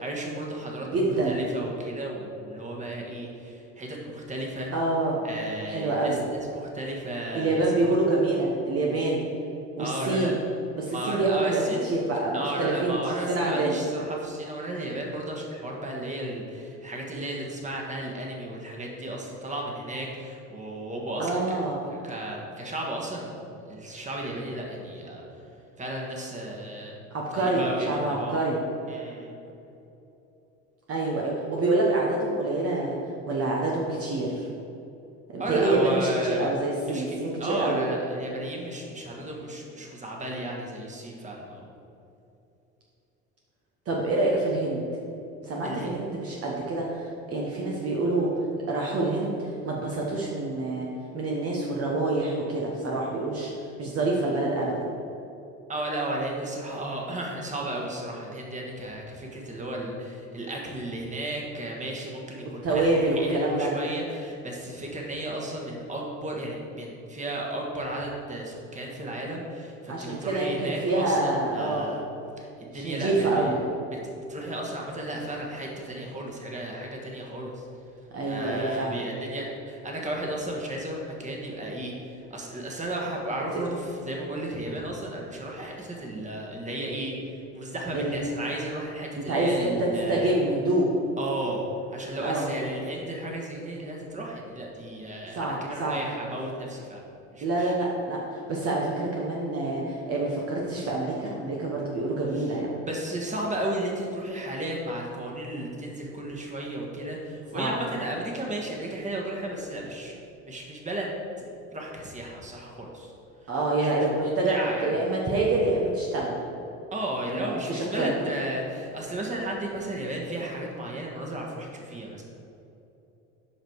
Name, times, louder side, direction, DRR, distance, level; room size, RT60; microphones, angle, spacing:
voice 1, 0.0-0.9 1.2-4.7 5.2-7.6 9.8-10.4 10.9-11.9 12.3-21.6 21.9-25.2 25.8-26.9 27.3-28.4 28.9-29.4 35.4-36.6 36.9-41.7 45.6-45.9 55.7-72.0 72.4-73.5 73.9-74.0 74.3-77.6 78.3-90.3 91.2-97.0 97.3-97.7 102.3-102.4 102.8-110.1 110.5-111.1 111.7-113.1 113.4-113.5 113.8-113.9 114.2-114.9 116.9-122.2, right 1 dB, 20° right, -1 dB, 1.7 m, -34 dB
voice 2, 0.9-1.4 4.7-5.2 5.7-6.2 7.3-9.2 9.8-10.4 10.8-13.8 21.2-21.8 27.1-28.6 30.9-33.0 33.3-34.5 35.3-37.8 43.9-44.8 45.4-48.3 48.7-50.9 51.1-53.5 53.8-54.8 62.6-63.7 69.9-71.9 72.7-73.6 78.1-78.9 87.9-88.1 89.3-90.9 92.2-92.5 95.3-96.0 97.4-102.7 107.5-107.8 113.5-114.5 114.8-116.4 117.3-118.1, right 2 dB, 40° right, -3 dB, 1.2 m, -26 dB
7.4 x 5.2 x 4.8 m, 2.8 s
supercardioid pair, 80°, 34 cm